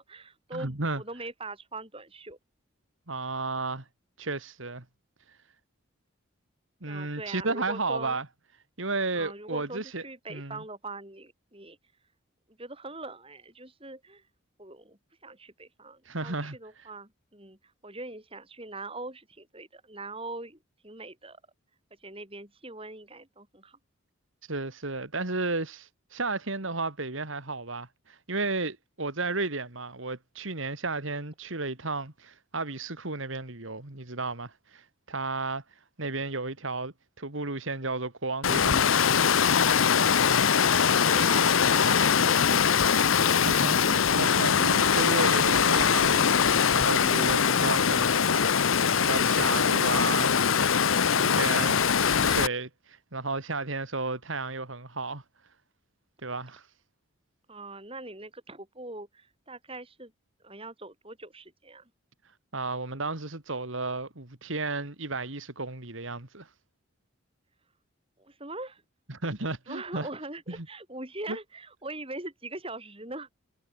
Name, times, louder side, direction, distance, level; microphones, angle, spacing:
voice 1, 0.0-2.4 6.9-8.2 9.1-11.8 12.6-14.2 14.6-17.6 17.8-21.4 22.0-23.8 40.7-43.6 57.5-60.1 60.4-61.9 68.2-68.8 69.7-73.3, right 2 dB, 25° right, 6.4 m, -42 dB
voice 2, 0.5-1.0 3.1-3.8 4.2-4.8 5.3-5.4 6.8-8.3 8.8-10.0 10.3-10.6 16.0-16.9 24.5-35.6 36.0-38.8 43.4-50.6 51.1-55.2 56.2-56.7 62.5-66.5 69.1-70.1 70.5-70.7 71.3-71.4, right 3 dB, 75° right, 2.6 m, -33 dB
Water, 38.4-52.5, left 7 dB, 80° left, 0.8 m, -22 dB
head